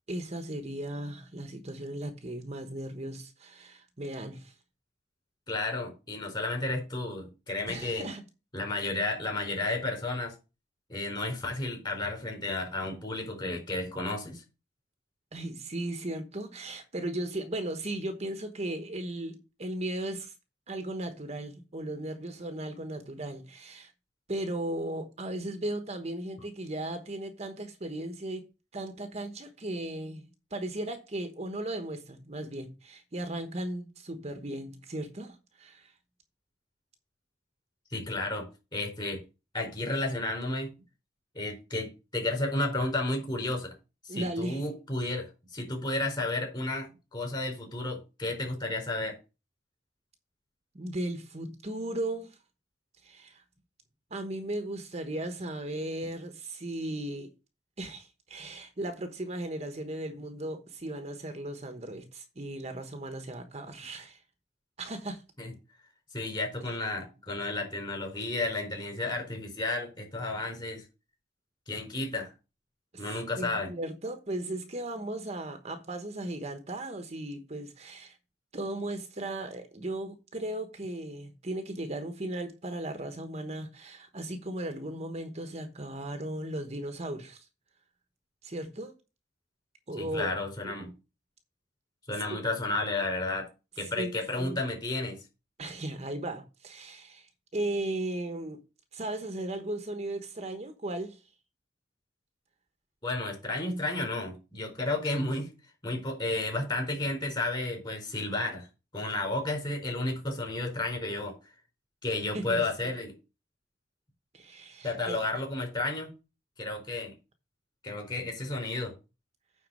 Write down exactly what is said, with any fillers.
Esa sería la situación en la que más nervios me dan. Claro, y no solamente eres tú, créeme que la mayoría, la mayoría de personas eh, no es fácil hablar frente a, a un público que, que desconoces. Ay, sí, cierto. Pero yo sí, bueno, sí, yo pienso que el, el miedo es algo natural o los nervios son algo natural. Pero a veces veo también gente que ya tiene tanta experiencia y tanta cancha que pareciera que o no lo demuestran, más bien, y arrancan súper bien, ¿cierto? Sí, claro. Este, aquí relacionándome, eh, que te quiero hacer una pregunta muy curiosa. Si Dale. tú pudieras, si tú pudieras saber una cosa del futuro, ¿qué te gustaría saber? Del futuro, a mí me gustaría saber si la próxima generación en el mundo, si van a ser los androids y la raza humana se va a acabar. Sí, ya esto con la, con lo de la tecnología, la inteligencia artificial, estos avances, ¿quién quita? Uno nunca Sí, sabe. ¿cierto? Pues es que vamos a, a pasos agigantados y pues todo muestra, eh, yo creo que tiene que llegar un final para la raza humana, así como en algún momento se acabaron los dinosaurios, ¿cierto? Sí, O claro, suena, suena muy sí, razonable, la verdad. ¿Qué, pre- sí, qué pregunta sí. me tienes? Ahí va. Em, ¿sabes hacer algún sonido extraño? ¿Cuál? Bueno, extraño, extraño, no. Yo creo que muy, muy, po- eh, bastante gente sabe, pues, silbar. Con la boca ese es el único sonido extraño que yo, que yo puedo Sí. hacer. Eh, Catalogarlo como extraño, creo que, creo que ese sonido.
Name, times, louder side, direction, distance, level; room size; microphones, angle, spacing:
voice 1, 0.1-4.5 7.7-8.2 15.3-20.3 20.7-23.9 24.3-35.9 44.1-44.6 50.7-52.4 53.0-53.4 54.1-57.3 57.8-64.2 64.8-65.2 72.9-78.2 78.5-87.4 88.4-88.9 89.9-90.3 92.1-92.4 93.8-94.6 95.6-98.6 98.9-101.2 112.3-112.7 114.3-115.2, right 1 dB, 40° right, 1.1 m, -36 dB
voice 2, 5.5-8.1 8.5-10.3 10.9-14.4 37.9-39.2 39.5-40.7 41.3-43.7 44.1-49.2 65.4-65.5 66.1-70.8 71.7-72.3 73.0-73.7 90.0-90.9 92.1-93.5 93.8-95.2 103.0-105.5 105.8-108.7 108.9-111.3 112.0-113.1 114.8-116.1 116.6-117.1 117.8-118.9, left 2 dB, 25° left, 4.3 m, -32 dB
9.4 x 4.1 x 6.2 m
head